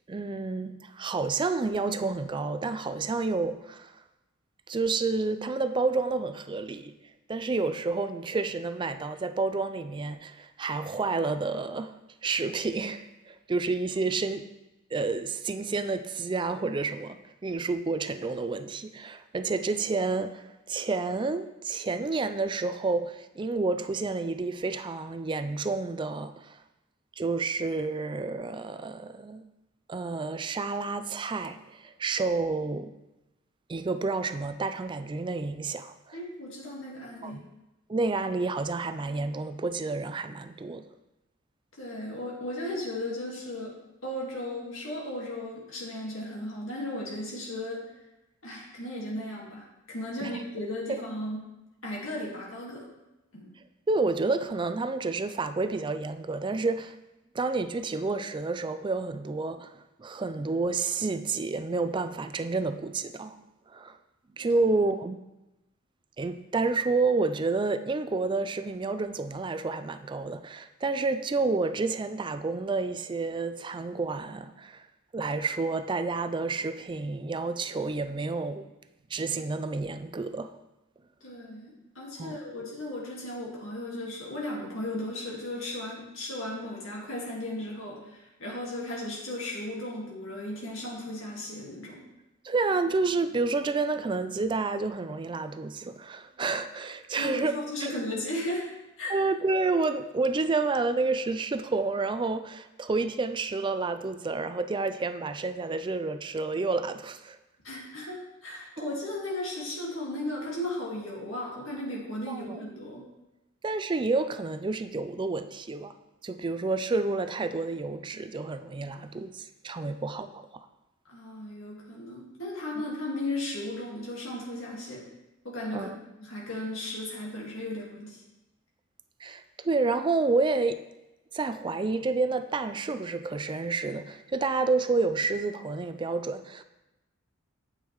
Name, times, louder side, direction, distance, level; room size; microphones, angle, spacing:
voice 1, 0.1-3.9 4.7-6.9 7.3-11.9 12.2-14.5 14.9-26.6 27.2-29.4 29.9-32.9 33.7-36.2 37.2-37.4 37.9-40.8 50.2-50.4 50.9-51.0 53.9-57.0 57.3-59.7 60.0-63.4 63.7-64.0 64.4-65.2 66.2-74.8 75.1-78.7 79.1-80.5 82.2-82.4 92.4-97.9 99.1-107.4 112.3-112.6 113.6-115.9 116.2-120.7 125.7-126.0 129.2-130.8 131.3-136.6, right 3 dB, 25° right, 0.4 m, -29 dB
voice 2, 36.1-37.4 41.8-43.7 44.0-47.8 48.4-51.5 51.8-52.8 53.3-53.5 64.5-64.6 81.2-92.0 97.2-98.7 99.0-99.1 107.6-113.0 121.1-125.0 125.4-125.9 126.2-128.2, left 1 dB, 80° left, 1.8 m, -36 dB
8.2 x 8.2 x 3.1 m
head